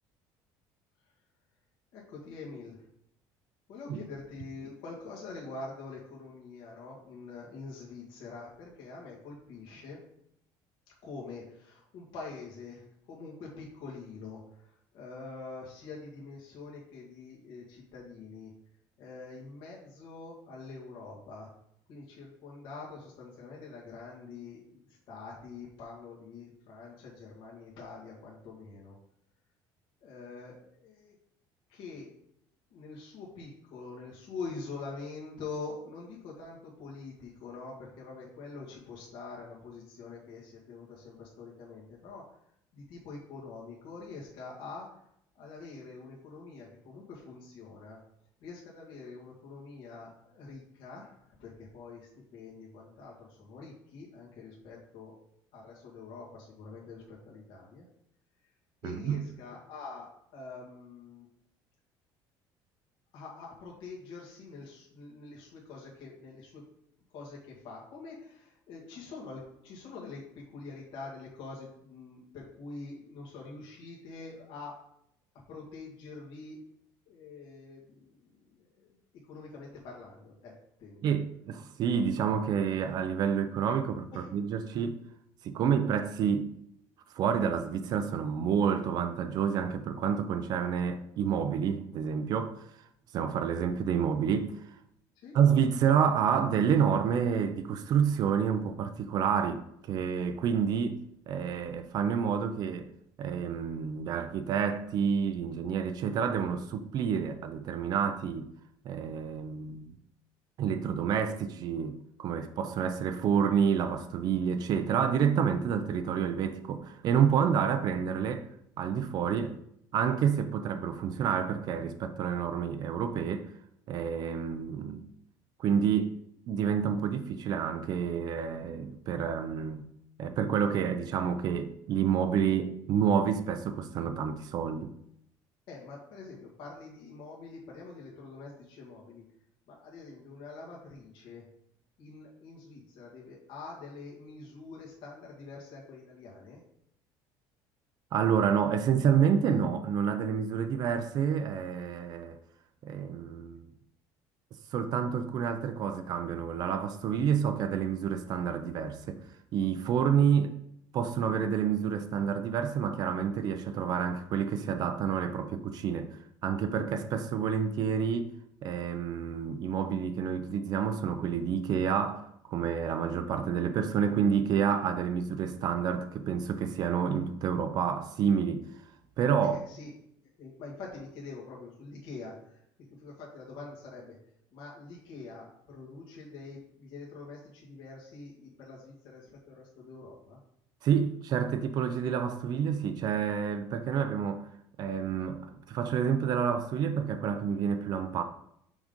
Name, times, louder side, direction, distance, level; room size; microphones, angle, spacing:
voice 1, 1.9-2.9 3.7-10.0 10.9-18.5 19.0-21.5 21.9-29.0 30.0-31.2 31.7-32.1 32.7-42.4 42.7-45.0 45.4-48.0 48.4-55.1 55.5-57.9 58.8-61.3 63.1-66.7 67.1-74.8 75.5-76.6 77.1-81.0 84.1-84.3 95.2-95.4 135.7-139.2 139.7-141.5 142.0-146.6 179.4-179.9 180.4-184.1 184.5-190.4, left 4 dB, 65° left, 1.8 m, -45 dB
voice 2, 58.8-59.2 81.0-85.0 85.4-86.5 87.1-92.6 93.1-94.6 95.3-101.0 101.3-102.9 103.2-108.5 108.8-109.9 110.6-118.5 118.8-119.6 119.9-123.5 123.9-125.1 125.6-126.1 126.5-129.8 130.2-134.9 148.1-152.4 152.8-153.7 154.7-159.2 159.5-160.5 160.9-168.3 168.6-178.6 179.2-179.6 190.8-194.5 194.8-198.2, right 7 dB, 50° right, 0.5 m, -29 dB
6.1 x 3.8 x 5.2 m
cardioid pair, 150°, 9 cm